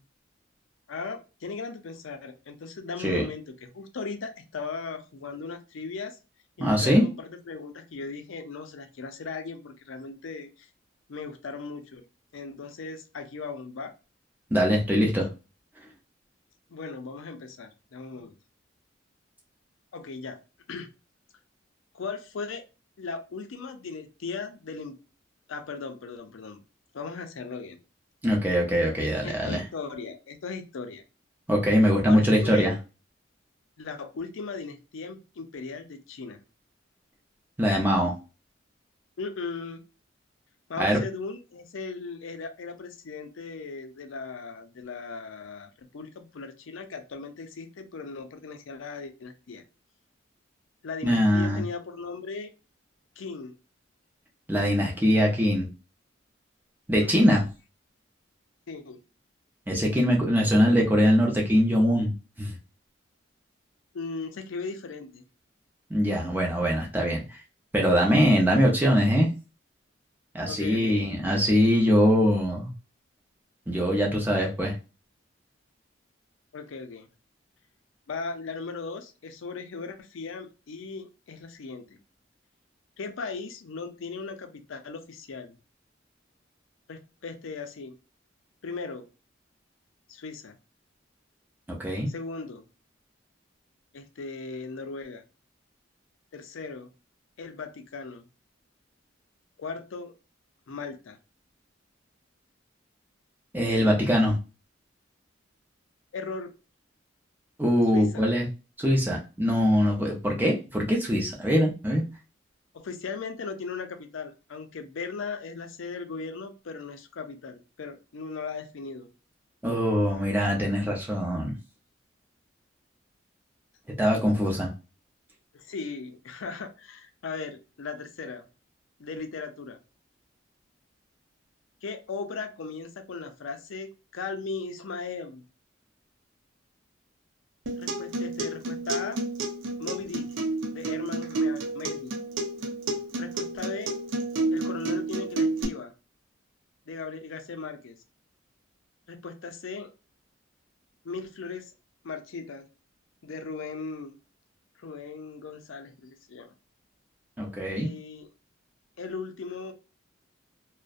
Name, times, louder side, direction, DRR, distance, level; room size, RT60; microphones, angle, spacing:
voice 1, 0.9-6.2 6.6-10.7 11.1-12.0 12.3-13.9 16.7-18.3 19.9-20.4 20.7-20.9 21.9-22.6 23.0-25.0 25.5-26.6 26.9-27.8 29.2-31.0 32.0-32.7 33.8-36.4 39.2-39.8 40.7-49.6 50.8-52.5 53.2-53.5 57.0-57.3 58.7-59.0 63.9-65.2 70.5-71.5 76.5-77.1 78.1-82.0 83.0-85.6 86.9-88.0 88.6-89.1 90.1-90.6 92.1-92.6 93.9-95.2 96.3-96.9 97.4-98.2 99.6-100.1 100.7-101.2 103.8-104.0 106.1-106.5 107.9-108.2 112.7-119.1 125.5-128.5 129.0-129.8 131.8-135.4 137.8-139.2 139.8-140.3 140.7-142.2 143.2-143.9 144.5-145.9 146.9-148.0 149.1-149.9 151.0-151.7 152.0-152.7 153.2-154.2 154.8-156.5 157.7-158.3 159.0-159.7, left 4 dB, 80° left, 7 dB, 0.5 m, -37 dB
voice 2, 6.6-7.0 14.5-15.3 28.2-29.6 31.5-32.7 37.6-38.1 40.8-41.0 51.0-51.6 54.5-55.7 56.9-57.5 59.7-62.1 62.4-62.5 65.9-67.4 67.7-69.3 70.3-72.7 73.7-74.7 91.8-92.1 103.5-104.4 107.6-108.4 108.8-112.0 119.6-121.5 124.0-124.7 157.4-157.9, equal, 10° right, -1 dB, 0.5 m, -22 dB
Acoustic guitar, 137.7-145.6, right 2 dB, 75° right, 0.6 m, -30 dB
2.5 x 2.1 x 2.3 m, 0.31 s
head